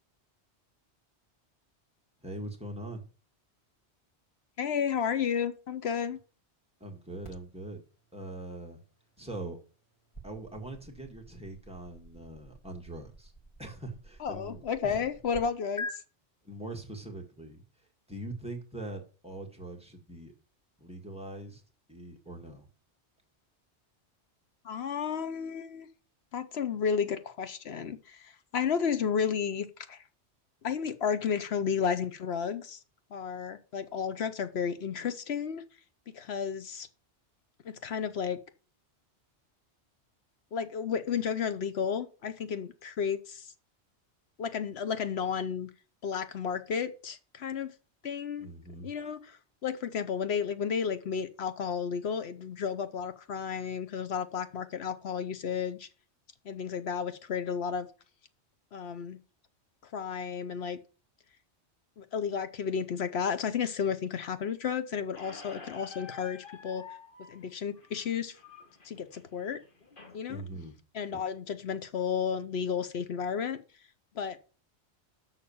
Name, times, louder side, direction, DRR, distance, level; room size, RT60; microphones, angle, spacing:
voice 1, 2.2-3.1 6.8-7.8 8.1-8.8 9.2-9.6 10.2-13.3 13.6-15.0 16.4-17.6 18.1-20.3 20.8-21.6 21.9-22.7 48.4-48.9 70.3-70.8 71.1-71.2, right 1 dB, 5° right, 0 dB, 1.8 m, -42 dB
voice 2, 4.6-6.2 14.2-16.0 24.6-25.9 26.3-30.0 30.6-32.8 33.1-35.6 36.1-36.9 37.6-38.4 40.5-43.5 44.4-45.7 46.0-47.7 48.0-48.5 48.8-55.9 56.4-57.9 58.7-59.2 59.9-60.8 62.0-66.8 67.3-68.4 68.8-69.6 70.1-70.4 70.9-73.6 74.1-74.4, left 7 dB, 65° left, 10 dB, 1.1 m, -32 dB
sound 1, 7.2-15.4 15.8-15.9, left 2 dB, 25° left, 1.7 m, -47 dB
Squeak, 65.1-70.2, left 4 dB, 50° left, 1.6 m, -50 dB
6.6 x 5.9 x 7.1 m, 0.36 s
omnidirectional pair, 1.2 m